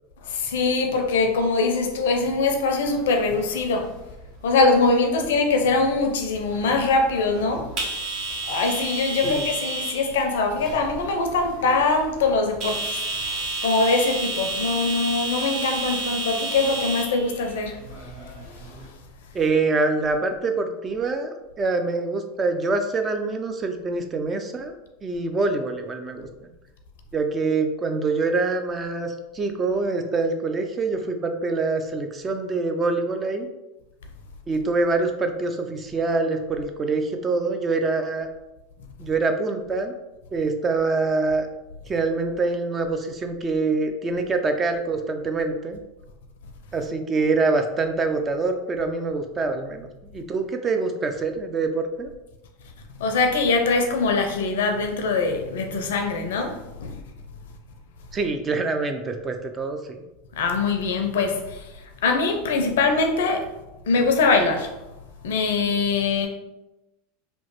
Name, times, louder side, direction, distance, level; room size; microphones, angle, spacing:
voice 1, 0.2-3.9 4.4-7.7 8.5-17.8 53.0-57.0 60.4-61.7 62.0-63.5 63.9-64.7 65.2-66.3, left 3 dB, 75° left, 0.4 m, -23 dB
sound 1, 2.7-18.9, right 2 dB, 50° right, 0.8 m, -32 dB
voice 2, 19.3-24.8 25.0-26.5 27.1-33.5 34.5-38.3 39.0-39.9 40.3-41.5 41.9-45.8 46.7-52.1 58.1-60.0, right 3 dB, 25° right, 0.3 m, -25 dB
2.9 x 2.1 x 3.0 m
hypercardioid pair, 90°, 0 cm